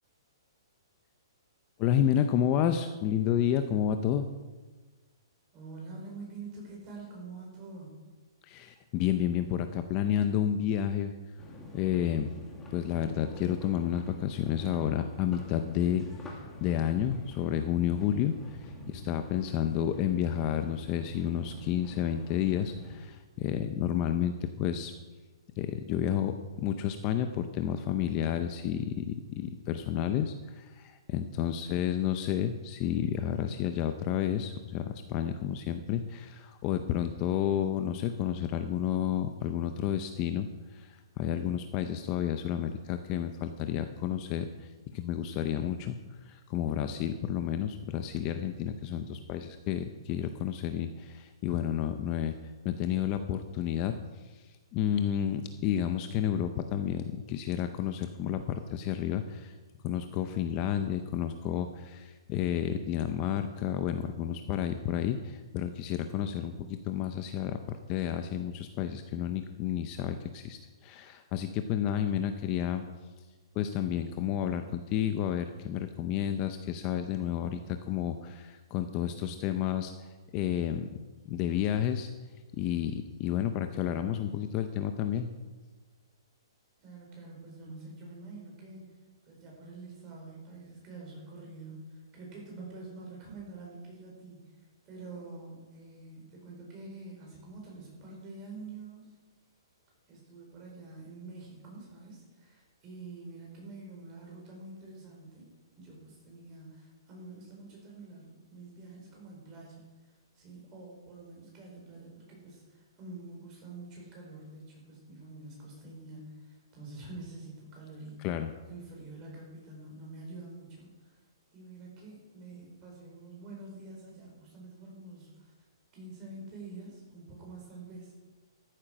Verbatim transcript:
Hola Jimena, ¿cómo vas? Un lindo día, ¿cómo va todo? Hola, hola, muy bien. ¿Y tú qué tal? ¿Cómo va todo? Bien, bien, bien, por acá planeando un viaje. Eh, pues la verdad quiero tomar unas vacaciones ahora a mitad de, de año, sobre junio, julio. Y estaba pensando en viajar, no sé si unos quince, veinte días. Eh, normalmente pues eh, yo viajo mucho a España por temas familiares y, y personales. Entonces no sé si viajar hacia allá otra vez, o sea, a España como siempre, o de pronto, no sé, conocer alguno, algún otro destino. Hay algunos países todavía de Sudamérica que me faltaría conocer y que me gustaría mucho, como Brasil por lo menos, Brasil y Argentina, que son dos países que quiero conocer y, y bueno, no, no he, no he tenido la oportunidad. Mm, y digamos que en Europa también quisiera conocer como la parte hacia arriba. Conozco Finlandia y conozco eh, Dinamarca, bueno, algunos para ahí por ahí, pero quisiera conocer un poquito más hacia la parte de Asia. Hay muchos países que uno ni, ni sabe que existen. Así que pues nada, Jimena, quería pues también como hablar contigo, a ver qué me recomiendas, qué sabes de nuevo ahorita como con todos estos temas eh, de viajes y, y bueno, para que habláramos un poquito del tema también. Claro, claro, pues yo no sé, yo me imagino que pues ya por el listado de países que has recorrido, creo que tú me puedes más recomendar a mí que yo a ti, pero eh, te cuento que hace como tal vez un par de años estuve por allá en México, ¿sabes? Y mira que me dio una ruta muy interesante. Yo pues tenía, a mí me gusta mucho terminar mis viajes como en playa, ¿sí? O por lo menos que haya playa, porque pues a mí me gusta mucho el calor. De hecho, pues mi familia es costeña, entonces yo necesito calor y Claro. el frío de la capital no, no me ayuda mucho. Y mira que me pasé unos buenos días allá, justamente fueron unos quince veinte días, un poco más tal vez.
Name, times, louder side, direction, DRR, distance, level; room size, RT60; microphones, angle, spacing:
voice 1, 1.8-4.3 8.4-11.1 11.7-12.3 12.7-24.9 25.6-52.4 52.6-59.6 59.8-72.8 73.5-80.9 81.3-82.1 82.5-85.3 118.2-118.5, left 10 dB, 25° left, 8 dB, 0.6 m, -31 dB
voice 2, 5.5-7.9 18.8-19.0 19.8-19.9 48.9-49.2 86.8-88.9 89.2-99.1 100.1-118.3 118.7-121.2 121.5-125.5 125.9-128.1, right 3 dB, 25° right, -2 dB, 4.8 m, -47 dB
sound 1, 11.4-23.0, left 1 dB, 10° left, 1.8 m, -46 dB
14.0 x 8.8 x 6.1 m, 1.3 s
hypercardioid pair, 160°, 3 cm